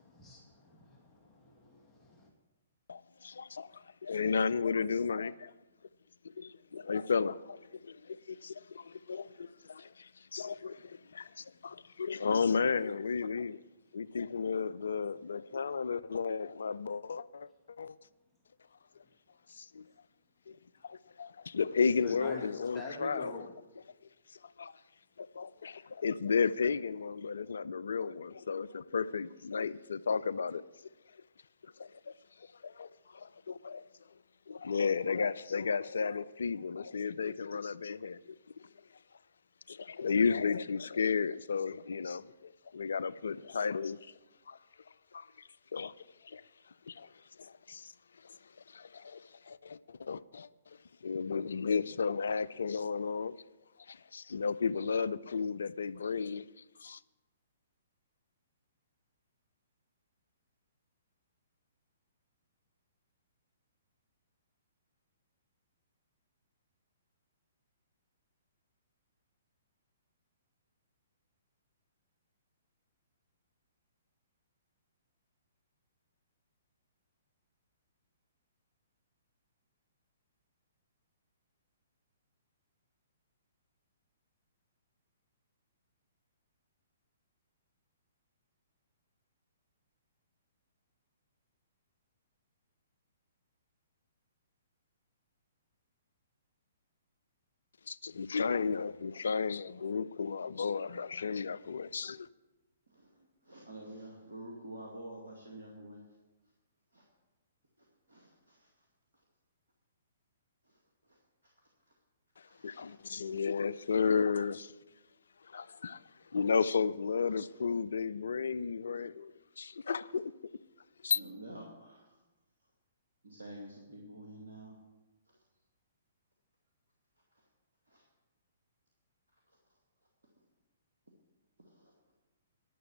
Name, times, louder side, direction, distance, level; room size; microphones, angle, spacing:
voice 1, 0.0-2.3 22.0-22.4 22.7-23.5, left 3 dB, 15° left, 2.3 m, -45 dB
voice 2, 2.9-5.5 6.4-13.6 13.9-17.5 17.8-18.0 19.5-19.9 20.5-20.6 20.8-23.4 24.6-24.7 25.2-30.6 31.8-31.9 32.6-33.8 34.5-38.2 39.7-44.2 44.5-44.6 45.1-45.9 46.2-46.4 46.9-47.1 47.4-47.9 48.7-50.5 51.0-53.4 53.9-56.5 56.8-57.0 97.9-102.3 112.6-114.7 115.5-116.0 116.3-119.3 119.6-120.3 121.0-121.2, left 5 dB, 70° left, 0.4 m, -33 dB
voice 3, 102.9-106.0 106.9-107.0 107.8-108.9 110.6-111.9 112.4-113.0 113.3-113.4 117.3-117.5 121.2-122.2 123.2-124.8 125.3-125.4 127.3-127.4 127.9-128.0 129.3-129.6 131.6-132.1, right 1 dB, 85° right, 2.2 m, -50 dB
11.0 x 6.7 x 8.7 m
figure-of-eight pair, 125°, 0 cm